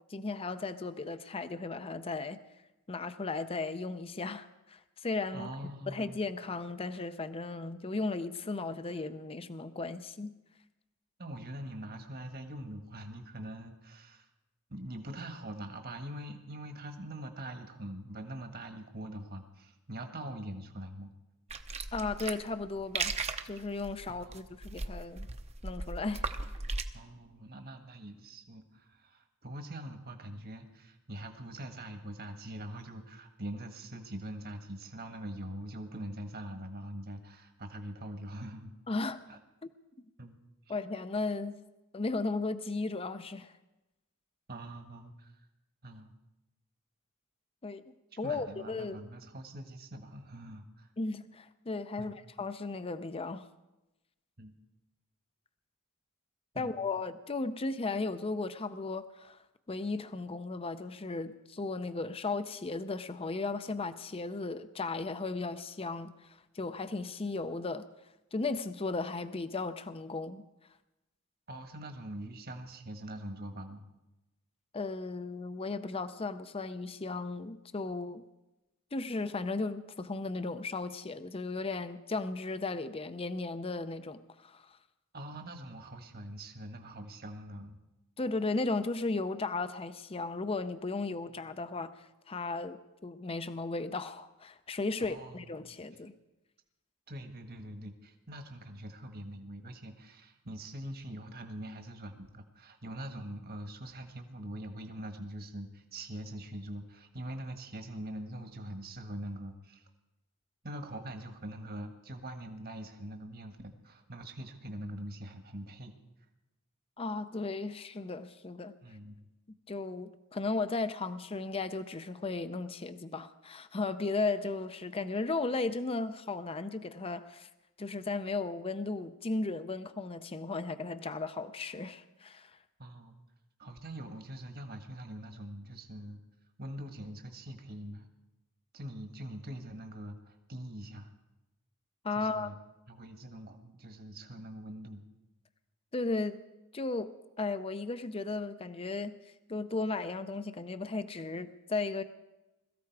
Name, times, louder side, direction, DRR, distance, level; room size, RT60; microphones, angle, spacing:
voice 1, 0.1-2.4 2.9-5.5 5.9-10.3 21.9-23.2 23.4-25.3 25.6-26.2 38.9-39.3 40.7-41.5 41.9-43.5 47.6-47.8 48.2-49.0 51.0-53.4 56.6-59.4 59.7-67.8 68.3-70.4 74.7-78.2 78.9-84.8 88.2-96.1 117.0-118.7 119.7-127.5 127.8-132.5 142.0-142.5 145.9-146.4 146.7-149.1 149.5-152.0, left 3 dB, 25° left, 12 dB, 0.6 m, -35 dB
voice 2, 5.3-6.2 11.2-14.3 14.7-21.1 24.1-24.4 26.9-38.7 39.3-39.4 40.2-40.4 40.7-40.8 44.5-45.3 45.8-46.1 48.2-50.9 52.0-52.1 54.4-54.5 56.5-56.7 71.5-73.8 85.1-87.8 95.1-95.8 97.1-109.8 110.6-115.9 118.8-119.3 132.8-133.1 133.6-136.2 136.6-138.1 138.7-141.1 142.1-142.5 142.9-145.0, right 1 dB, 45° right, 6 dB, 1.6 m, -43 dB
sound 1, 21.5-26.8, right 4 dB, 30° right, 0.8 m, -37 dB
21.5 x 14.0 x 4.7 m, 1.0 s
head